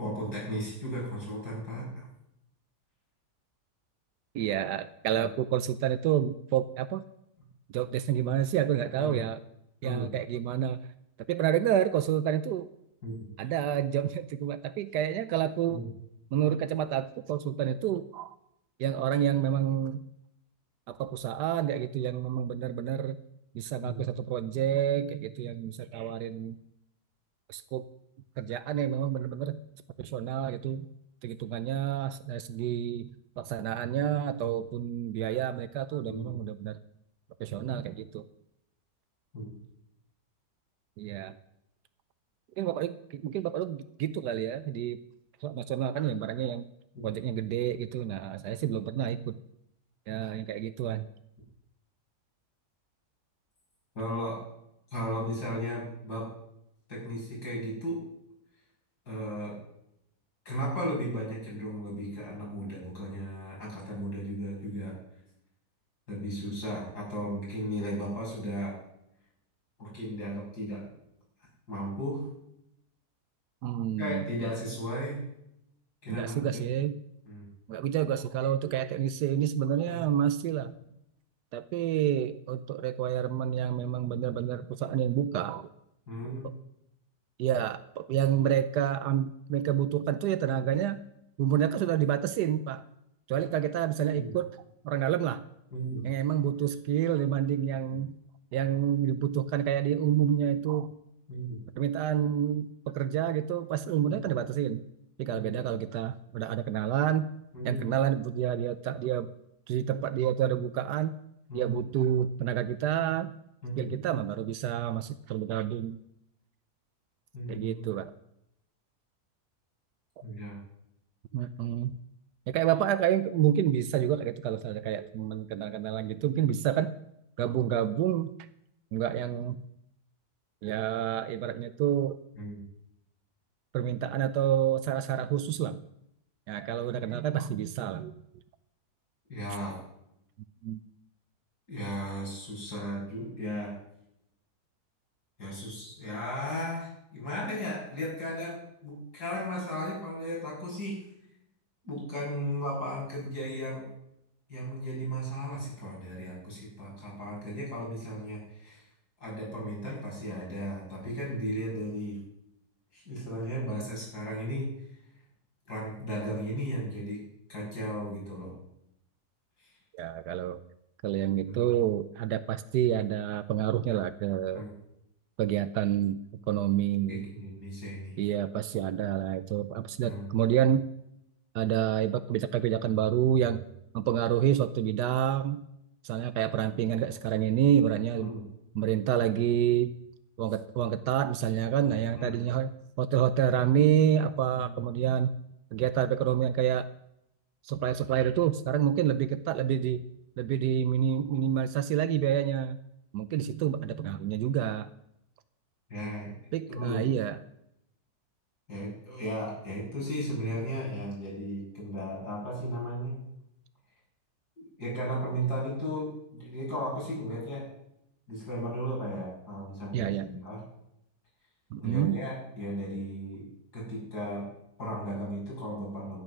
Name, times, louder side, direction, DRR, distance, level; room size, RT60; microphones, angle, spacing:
voice 1, 0.0-2.1 5.1-5.3 9.0-9.2 9.8-10.1 13.0-13.2 15.7-15.9 23.8-24.0 36.1-36.3 39.3-39.6 53.9-54.4 54.9-56.3 56.9-58.0 59.1-59.5 60.5-65.0 66.1-68.8 69.8-70.9 71.7-72.2 74.0-75.2 76.0-76.6 77.3-77.5 79.8-80.0 86.1-86.5 94.1-94.3 95.7-96.0 101.3-101.6 105.3-105.6 107.5-107.8 111.5-111.8 113.6-113.9 117.3-117.9 120.2-120.6 132.3-132.6 139.3-139.8 141.7-143.8 145.4-151.0 151.8-153.9 154.5-158.8 159.2-162.2 162.9-164.7 165.7-167.2 167.5-168.5 169.6-169.7 171.5-171.6 174.5-174.7 177.1-178.2 180.0-180.3 188.1-188.4 192.2-192.4 194.5-194.8 205.9-206.3 206.7-207.0 208.7-213.1 214.6-217.7 218.3-220.6 221.8-223.5 223.7-224.5 224.8-226.2, equal, 80° left, -5 dB, 7.8 m, -35 dB
voice 2, 4.3-7.0 7.7-9.4 9.8-10.8 11.3-12.7 13.4-15.8 16.3-18.3 18.8-20.0 20.9-23.2 23.5-26.6 27.5-27.9 28.4-29.6 30.0-30.9 31.2-33.1 33.4-36.8 37.4-38.2 41.0-41.4 42.6-45.0 45.4-46.6 47.0-49.4 50.1-51.1 73.6-74.3 76.1-77.0 77.7-80.7 81.5-85.7 87.4-91.0 91.4-92.8 93.3-94.6 94.8-95.4 96.0-98.1 98.5-100.9 101.8-104.8 105.2-107.3 107.6-109.3 109.7-111.1 111.5-113.3 113.8-116.0 117.5-118.1 121.3-122.0 122.5-127.0 127.4-128.3 128.9-129.6 130.6-132.2 133.7-135.8 136.5-138.1 140.6-140.8 170.0-170.6 171.0-174.6 175.4-176.2 176.5-177.3 178.2-180.9 181.5-183.6 183.9-185.6 186.0-188.3 188.7-190.0 190.4-192.7 193.0-195.3 195.7-196.9 197.6-200.0 200.4-202.8 203.1-204.9 206.5-207.4 219.9-220.3 221.7-222.2, right 10 dB, 90° right, 12 dB, 1.2 m, -28 dB
12.0 x 10.5 x 6.3 m, 0.78 s
omnidirectional pair, 1.7 m